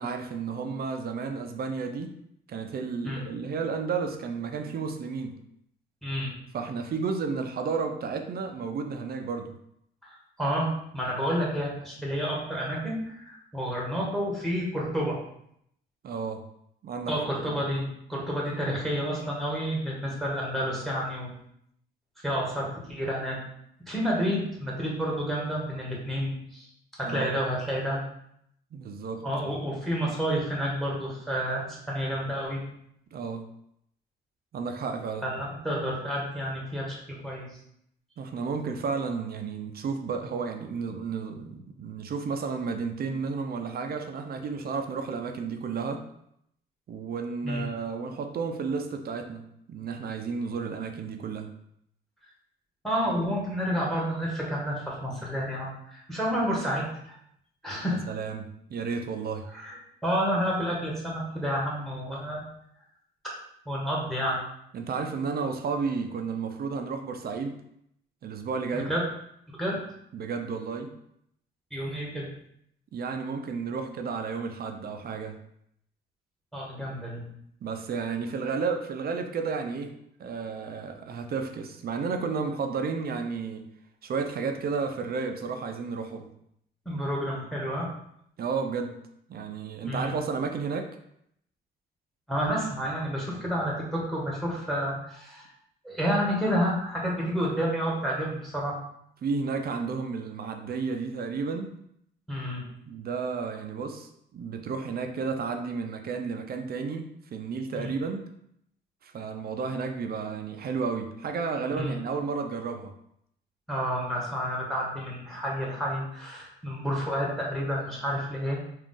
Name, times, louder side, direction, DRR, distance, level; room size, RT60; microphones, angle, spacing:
voice 1, 0.0-2.1 2.5-5.4 6.5-9.6 16.0-16.4 16.8-17.1 17.5-17.6 27.0-27.3 28.7-29.2 33.1-33.4 34.5-35.3 38.2-46.0 46.9-51.5 53.2-53.3 58.1-59.5 64.7-67.6 68.2-68.9 70.1-70.9 72.9-75.4 77.6-79.9 80.2-83.7 84.0-86.3 88.4-88.9 89.3-90.9 99.2-101.7 102.9-108.2 109.0-112.9, right 5 dB, 50° right, 5 dB, 0.5 m, -32 dB
voice 2, 6.0-6.3 10.0-15.2 17.1-21.3 22.2-23.4 23.9-26.7 27.0-28.0 29.2-32.6 35.2-37.6 47.4-47.7 52.8-57.2 57.6-58.0 59.5-62.4 63.2-63.3 63.6-64.4 68.7-69.0 69.6-69.8 71.7-72.3 76.5-77.2 86.8-87.9 89.9-90.1 92.3-95.5 95.8-98.8 102.3-102.6 107.7-108.0 111.8-111.9 113.7-118.6, equal, ahead, -4 dB, 1.4 m, -30 dB
3.6 x 2.5 x 3.7 m, 0.73 s
cardioid pair, 90°, 20 cm